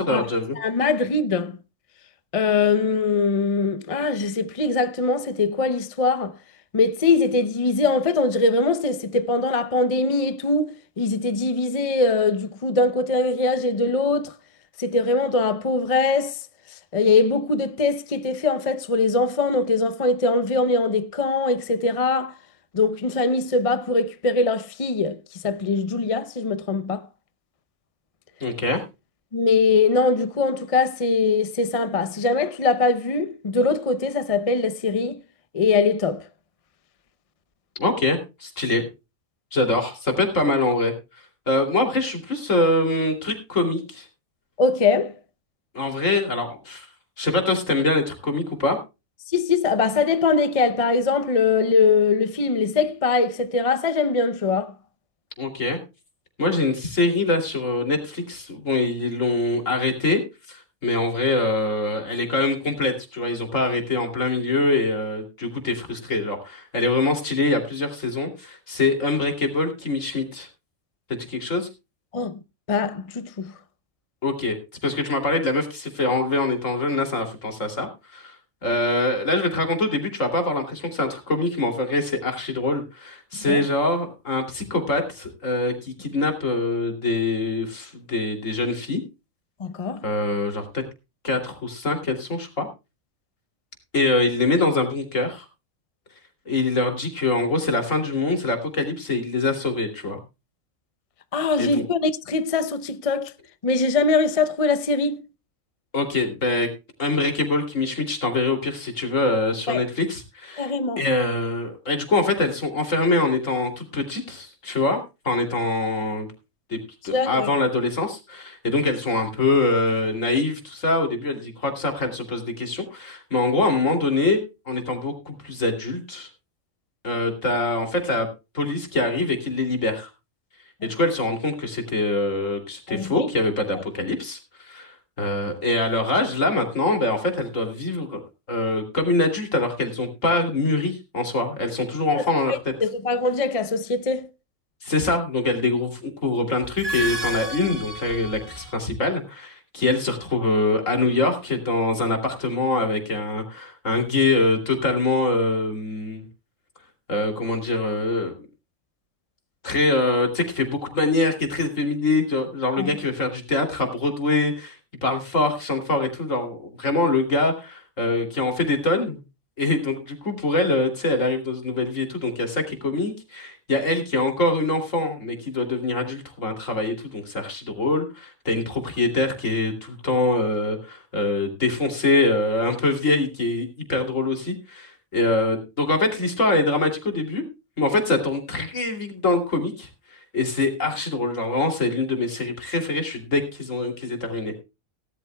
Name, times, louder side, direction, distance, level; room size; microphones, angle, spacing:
voice 1, 0.0-0.6 28.4-28.8 37.8-38.8 39.5-40.9 41.5-44.1 45.7-46.9 47.2-48.8 55.4-55.8 56.4-60.2 60.5-70.5 71.1-71.7 74.2-74.6 74.8-78.4 78.6-89.0 90.0-90.8 91.2-92.7 93.9-95.5 96.5-100.2 101.6-101.8 105.9-106.7 107.0-116.3 116.7-116.8 117.0-126.3 127.0-128.3 128.5-130.1 130.8-138.2 138.5-142.6 144.8-156.2 157.1-158.3 159.6-164.8 165.0-169.2 169.6-187.4 187.8-194.5, left 2 dB, 70° left, 3.2 m, -24 dB
voice 2, 0.6-1.6 2.3-6.4 6.7-14.3 14.8-16.4 16.9-22.3 22.7-27.1 29.3-35.2 35.5-36.2 44.6-45.1 49.3-54.7 72.1-72.4 72.7-73.5 83.5-83.6 89.6-90.0 101.3-103.3 103.6-105.2 109.7-109.8 110.6-111.0 117.1-117.5 130.8-130.9 132.9-133.3 142.1-142.2 142.5-144.3 162.8-162.9, left 4 dB, 35° left, 0.6 m, -22 dB
sound 1, 146.6-148.9, right 1 dB, 20° right, 2.0 m, -31 dB
18.0 x 12.5 x 2.2 m
omnidirectional pair, 1.4 m